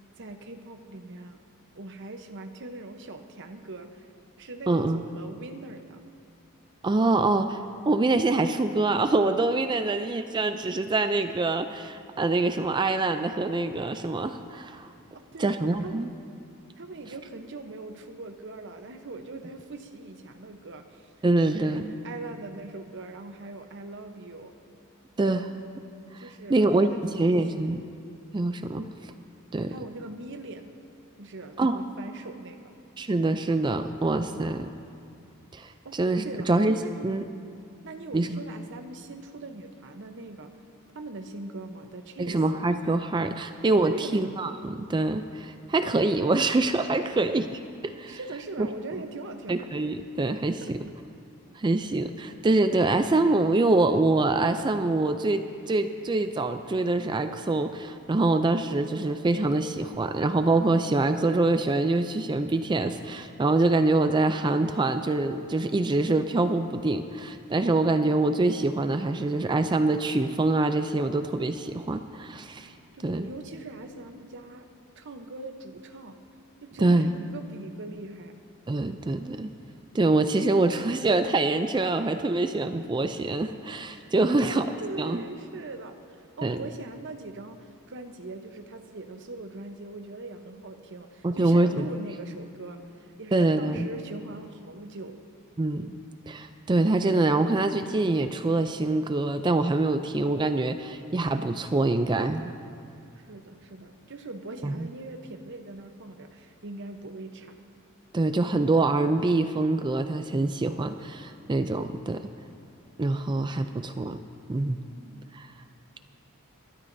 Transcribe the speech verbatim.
在 K-pop 里面啊，我还喜欢听那种小甜歌，是那嗯个组合 嗯。Winner 的。哦哦，我 Winner 现在还出歌啊，我对 Winner 的印象只是在那个呃那个什么 Island 和那个什么叫对什么来着？他们，他们已经很久没有出过歌了，但是我就在复习以前的歌，对对对是 Island 的那首歌，然后还有 I Love You，对，就是那个我以前也是，还有什么？对，还有那个 Million，就是他们哦，翻手那个。是的，是的，哇塞，真的是，主是，要是嗯，那你有你说听 S M 新出的女团的那个他们的新歌吗？The 那个什么 Chase。Heart to Heart，那个我听对，了，对，还可以，我是说还可以，是的，是的，我觉得也挺好还听的。可以，对，还行。还行，对对对，S M，因为我我 S M 我最最最早追的是 X O，然后我当时就是非常的喜欢，然后包括喜欢 X O 之后又喜欢又去喜欢 B T S，然后就感觉我在韩团就是就是一直是飘忽不定，但是我感觉我最喜欢的还是就是 S M 的曲风啊这些我都特别喜欢，对对，尤其是 S M 家唱歌的主唱，就真的是一对。个比一个厉害。对对对，对我其实我除了喜欢泰妍之外，我还特别喜欢伯贤，就很搞笑。对，是的。哦，伯对，贤那几张专辑，就是他自己的 solo 专辑，我觉得也很好听。我对我也觉得，就《炫富》那个首歌，也是当对对对，时循环了好久。嗯，对他真的，然后我看他最近也出了新歌，但我还没有听，我感觉也还不错，应该。是的，是的，就是伯贤的音乐品味在那儿放着，应该不会差。对，就很多 R and B 风格，他很喜欢那种，对，然后还不错，嗯。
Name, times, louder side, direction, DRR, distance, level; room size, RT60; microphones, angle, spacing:
voice 1, 0.2-1.4 1.8-4.0 4.4-6.0 9.8-9.9 15.1-15.5 15.8-16.1 16.8-21.1 21.5-24.5 26.2-27.0 27.6-27.7 29.7-30.7 31.2-32.7 34.3-34.6 35.8-36.0 36.2-36.5 36.8-37.1 37.8-40.5 40.9-42.4 43.8-44.2 48.1-49.7 72.9-74.7 74.9-76.2 76.6-78.3 84.2-95.2 103.2-107.5 114.8-115.3, right 2 dB, 55° right, 6 dB, 0.9 m, -41 dB
voice 2, 4.7-5.0 6.8-7.6 7.9-14.9 15.4-16.1 21.2-21.9 25.2-25.5 26.1-27.8 28.3-28.8 29.5-29.7 31.6-31.8 33.0-34.7 35.5-36.8 37.0-37.2 38.1-38.4 42.2-48.2 48.6-48.7 49.5-50.8 51.6-72.7 73.0-73.3 76.8-77.1 78.7-79.5 79.9-84.7 85.0-85.2 86.4-86.6 91.2-91.9 93.3-93.9 95.6-96.0 96.3-102.5 104.6-104.9 108.1-112.2 113.0-114.2 114.5-114.8 115.3-115.5, right 2 dB, 20° right, 8 dB, 0.3 m, -25 dB
26.0 x 13.0 x 2.7 m, 2.4 s
head